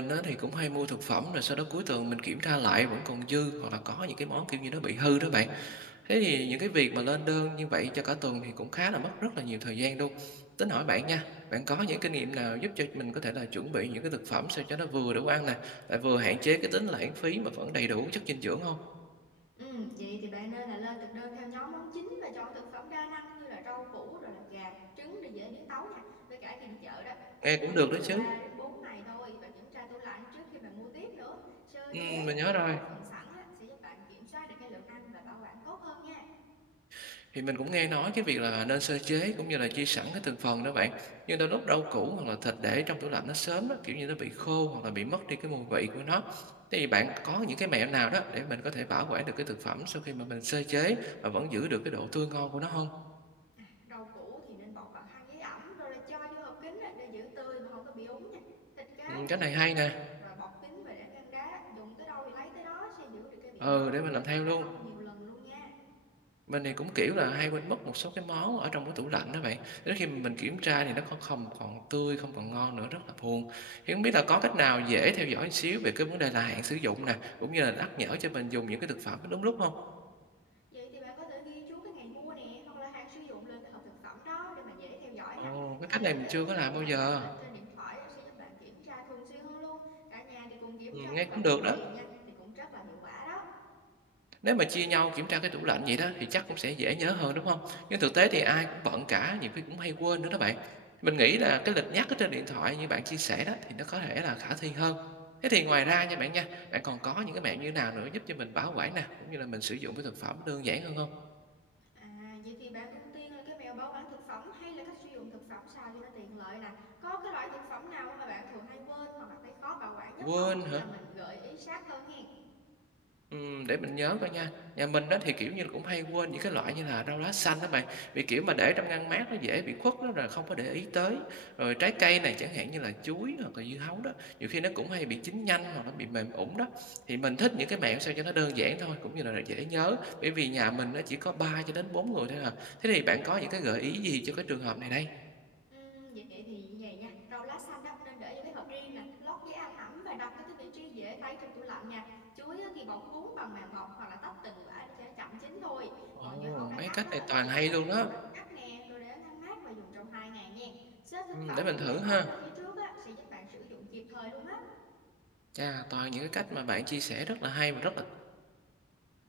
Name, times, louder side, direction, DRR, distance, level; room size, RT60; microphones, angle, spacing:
voice 1, 0.0-11.3 11.5-18.8 27.4-28.3 31.9-32.8 36.9-46.4 46.7-52.9 59.1-60.0 63.6-64.7 66.5-79.7 85.4-87.3 90.9-91.8 94.4-100.6 101.0-105.0 105.4-111.1 120.2-120.9 123.3-124.5 124.8-145.1 156.2-158.1 161.3-162.3 165.5-168.0, right 3 dB, 50° right, 9 dB, 0.9 m, -31 dB
voice 2, 19.6-26.0 26.3-27.2 27.4-31.4 31.7-36.2 53.6-58.4 58.8-59.5 60.2-65.7 80.7-85.5 85.8-89.8 90.1-93.5 111.9-116.7 117.0-122.3 145.7-152.0 152.3-160.7 161.1-164.6, left 1 dB, 70° left, 1 dB, 4.9 m, -44 dB
27.5 x 25.5 x 5.2 m, 1.5 s
head